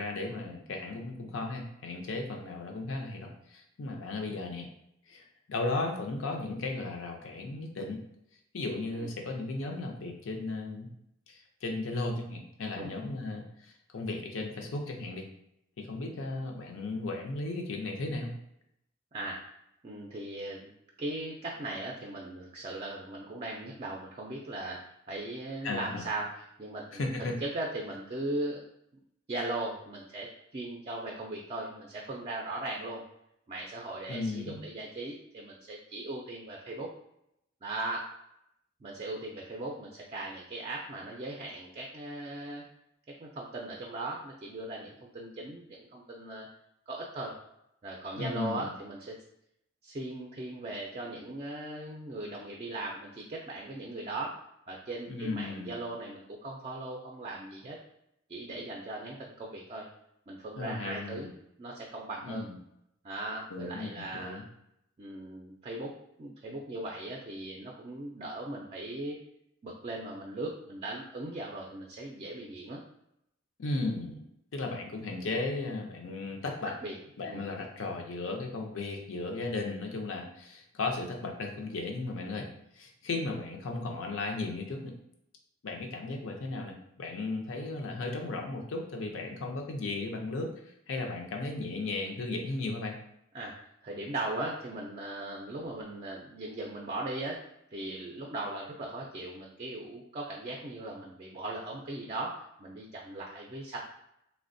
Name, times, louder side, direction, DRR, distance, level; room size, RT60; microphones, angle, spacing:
voice 1, 0.0-4.7 5.1-8.0 8.5-10.9 11.3-15.3 15.8-18.4 25.6-26.0 26.9-27.4 34.1-34.6 48.1-48.7 55.1-55.7 60.6-61.3 62.2-62.6 63.5-64.5 73.6-74.2 74.5-76.7 77.2-82.5 82.7-85.0 85.6-90.5 90.9-93.0, left 2 dB, 80° left, 2 dB, 0.5 m, -35 dB
voice 2, 19.1-19.4 19.8-20.7 21.0-27.0 27.4-28.6 29.3-33.0 33.5-36.9 37.6-38.1 38.8-42.6 43.2-46.5 46.9-47.3 47.8-49.1 49.8-54.4 54.7-57.8 58.3-59.9 60.3-61.3 61.6-62.5 63.0-64.4 65.0-65.9 66.2-69.2 69.6-72.8 76.8-77.0 77.2-77.4 93.3-93.5 93.8-97.4 97.7-103.8, right 2 dB, 30° right, -1 dB, 0.3 m, -38 dB
3.3 x 2.1 x 2.5 m, 0.78 s
head